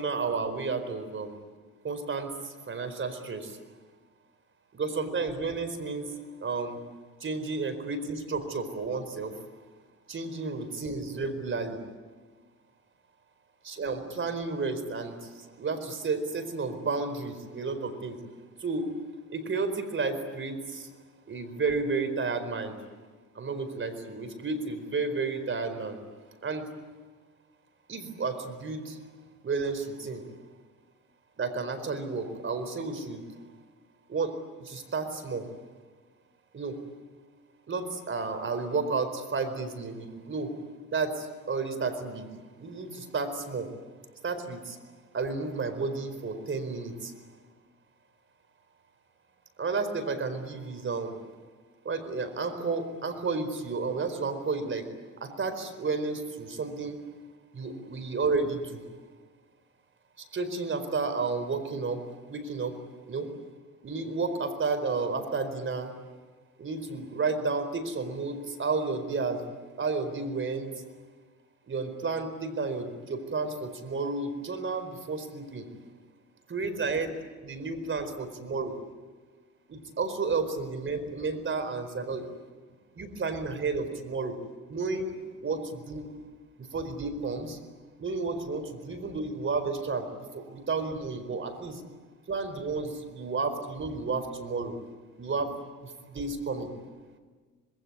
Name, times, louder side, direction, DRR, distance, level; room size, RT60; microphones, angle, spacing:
voice 1, 0.0-1.4 1.8-3.5 4.8-6.1 6.4-6.8 7.2-9.3 10.1-11.8 13.6-15.1 15.6-18.2 18.6-18.9 19.3-20.9 21.3-22.8 23.3-26.0 26.4-26.7 27.9-29.0 29.4-30.2 31.4-33.2 34.1-34.3 34.6-35.4 36.5-36.8 37.7-40.5 40.9-42.3 42.6-43.7 44.2-44.8 45.1-47.1 49.6-51.2 51.8-54.9 55.2-57.0 57.5-58.8 60.3-62.0 62.3-62.7 63.1-63.3 63.8-65.9 66.6-69.4 69.8-70.7 71.7-75.7 76.5-77.1 77.4-78.7 79.7-82.2 83.0-84.4 84.7-86.1 86.7-87.6 88.0-90.1 90.3-91.8 92.3-94.8 95.2-95.5 95.8-96.7, right 4 dB, 40° right, 9 dB, 4.6 m, -32 dB
26.0 x 21.0 x 9.7 m, 1.4 s
cardioid pair, 90°, 30 cm